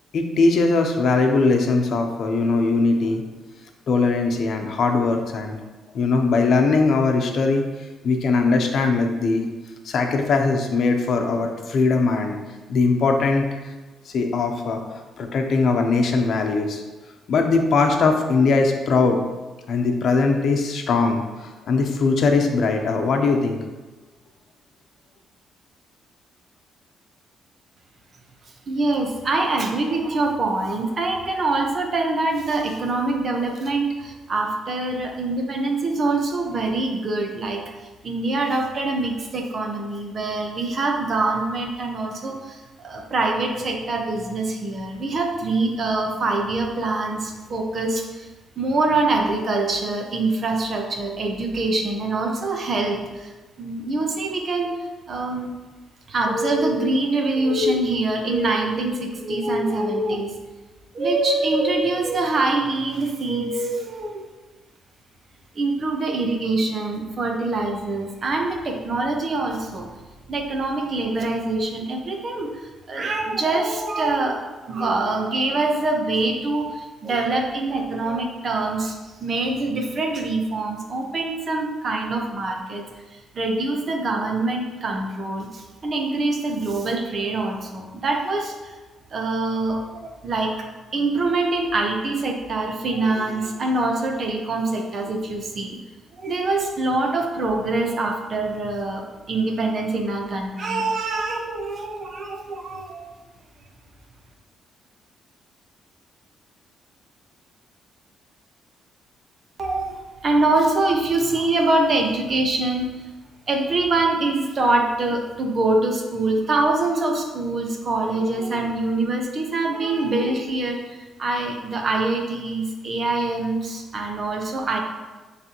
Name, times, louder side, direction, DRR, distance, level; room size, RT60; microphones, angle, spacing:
voice 1, 0.1-3.2 3.9-5.6 5.9-7.7 8.0-9.4 9.8-12.4 12.7-13.5 14.1-14.8 15.2-16.8 17.3-19.2 19.7-23.6, left 3 dB, 60° left, 4 dB, 0.8 m, -20 dB
voice 2, 28.7-37.7 38.0-48.3 48.6-53.3 53.6-55.5 56.1-60.4 60.9-64.2 65.5-69.9 70.3-74.4 74.7-88.7 89.1-95.8 96.2-103.1 109.6-110.0 110.2-113.1 113.5-124.8, right 2 dB, 50° right, 2 dB, 1.0 m, -24 dB
9.3 x 3.4 x 3.0 m, 1.3 s
cardioid pair, 90°, 0 cm